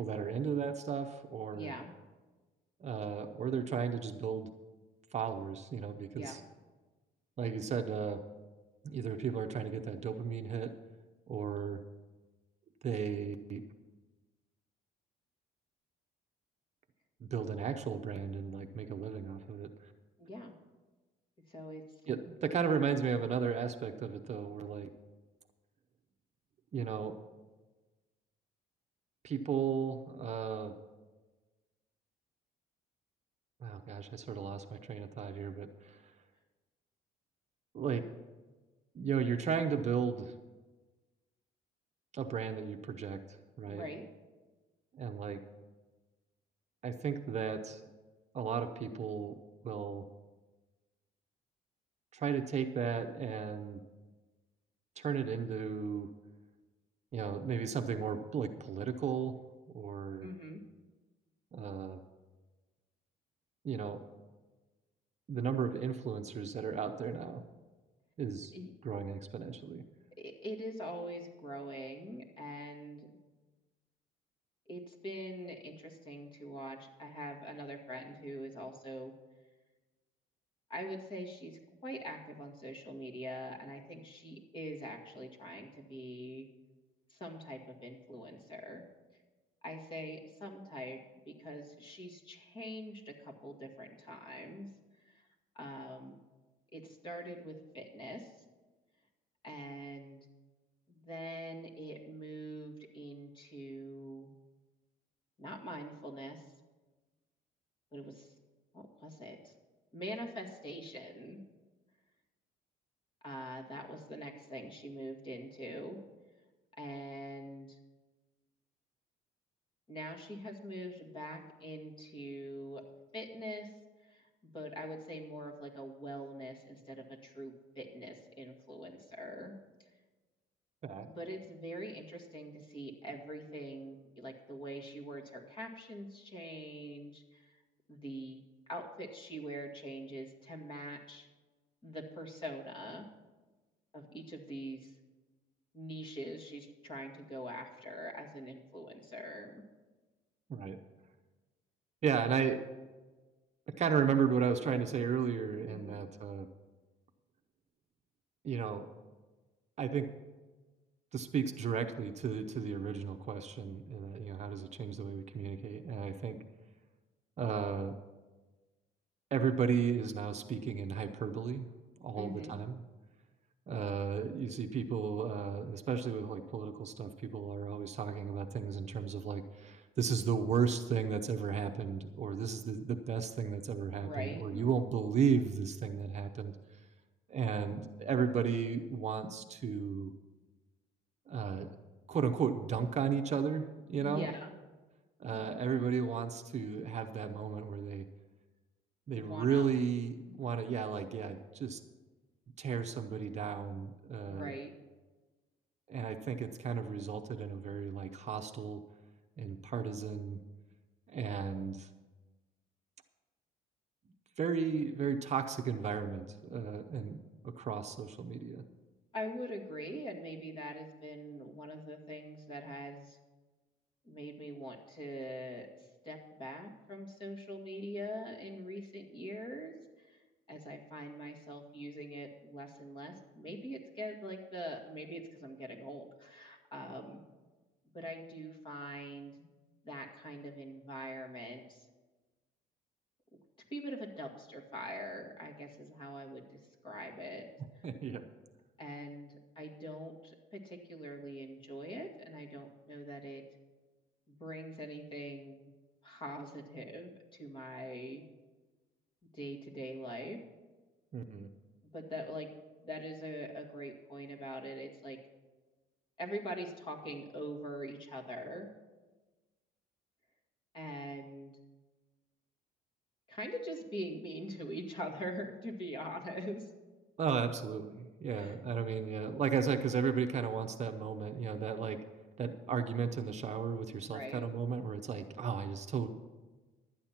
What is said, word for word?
that are into that stuff or Yeah. uh, or they're trying to just build followers, you know, Yeah. because like you said, uh, either people are trying to get that dopamine hit or they build an actual brand and, like, make a living off of it. Yeah. So it's Yeah, that kind of reminds me of another aspect of it though, where, like you know people, uh oh gosh, I sorta lost my train of thought here, but like, you know, you're trying to build a brand that you project, right? Right. And, like I think that a lot of people will try to take that and turn it into, you know, maybe something more, like, political or Mhm. uh you know, the number of influencers that are out there now is Y growing exponentially. I it is always growing, and it's been interesting to watch. I have another friend who is also I would say she's quite active on social media, and I think she is actually trying to be some type of influencer. I say some type because she's changed a couple different times. Um, it started with fitness, and then it moved into not mindfulness but it was what was it? Manifestation. Uh, that was the next thing she moved into, and now she has moved back into fitness, but I would say more of, like, a wellness instead of a true fitness influencer. Yeah. But it's very interesting to see everything like, the way she words her captions change, the outfits she wear changes to match the persona of each of these niches she's trying to go after as an influencer. Right. Yeah, and I I kinda remembered what I was trying to say earlier in Mhm. that, uh you know, I think this speaks directly to to the original question in that, you know, how does it change the way we communicate? And I think, uh everybody is now speaking in hyperbole all the Mhm. time. Uh, you see people, uh, especially with, like, political stuff, people are always talking about things in terms of, like, "This is the worst thing that's ever happened," or "This is the the best thing that's ever happened," Right. or "You won't believe this thing that happened." And everybody wants to uh, quote, unquote, "dunk on each other," you know? Yeah. Uh, everybody wants to have that moment where they they Wanna really wanna yeah, like, yeah, just tear somebody down, uh Right. and I think it's kind of resulted in a very, like, hostile and partisan and very, very toxic environment, uh, in across social media. I would agree, and maybe that has been one of the things that has made me want to step back from social media in recent years as I find myself using it less and less. Maybe it's get like the maybe it's 'cause I'm getting old. Um, but I do find that kind of environment to be a bit of a dumpster fire, I guess, is how I would describe it. Yeah. And I don't particularly enjoy it, and I don't know that it brings anything positive to my day-to-day life. Mhm. But that, like that is a a great point about it. It's like everybody's talking over each other and kinda just being mean to each other, to be honest. Oh, absolutely. Yeah, and I mean, yeah, like I said, 'cause everybody kinda wants that moment, you know, that, like that argument in the shower with yourself Right. kinda moment where it's like, "Oh, I just to"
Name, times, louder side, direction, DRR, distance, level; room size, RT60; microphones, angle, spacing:
voice 1, 0.0-1.7 2.8-4.5 5.1-6.4 7.4-8.2 8.8-10.7 11.3-11.8 12.8-13.6 17.2-19.9 22.1-24.9 26.7-27.2 29.2-30.7 33.6-36.1 37.7-38.1 38.9-40.3 42.1-43.2 43.6-43.9 44.9-45.4 46.8-47.8 48.3-49.4 49.6-50.1 52.1-53.8 55.0-56.1 57.1-59.3 59.7-60.3 61.5-62.0 63.6-64.0 65.3-67.4 68.2-68.5 68.8-69.8 130.8-131.1 150.5-150.8 152.0-152.6 153.7-156.5 158.4-158.9 159.8-160.1 161.1-166.4 167.4-168.0 169.3-171.7 172.0-172.8 173.7-186.5 187.3-190.1 191.3-191.7 192.1-194.3 195.2-198.0 199.1-201.8 202.6-204.5 205.9-208.8 209.4-210.4 211.1-211.9 214.4-218.6 247.8-248.2 261.1-261.5 277.2-282.0 282.4-286.1, right 6 dB, 40° right, 6 dB, 0.8 m, -35 dB
voice 2, 1.5-1.9 6.1-6.4 20.2-20.5 21.5-21.8 43.7-44.0 60.2-60.6 68.5-68.7 70.2-73.1 74.7-79.1 80.7-86.5 87.1-88.8 89.6-91.0 91.3-94.7 95.0-95.3 95.6-96.2 96.7-98.3 99.4-100.2 100.9-104.3 105.4-106.4 107.9-108.3 108.7-109.5 109.9-111.4 113.2-116.0 116.8-117.8 119.9-122.8 123.1-123.7 124.0-129.5 131.0-137.6 137.9-138.4 138.7-141.3 141.8-143.1 143.9-144.9 145.7-149.6 155.7-156.0 172.1-172.5 184.0-184.7 194.0-194.5 195.3-195.4 199.1-199.6 200.3-200.4 204.3-204.7 219.1-223.2 224.0-237.2 237.9-239.5 239.8-241.9 243.7-247.5 247.7-247.9 248.8-253.4 254.3-255.6 256.0-258.2 259.3-260.4 261.9-262.5 262.8-265.2 266.2-268.7 270.7-271.6 273.3-276.7 278.3-278.6 284.0-284.4, equal, 30° left, 3 dB, 1.9 m, -44 dB
12.0 x 8.9 x 5.8 m, 1.2 s
cardioid pair, 110°, 17 cm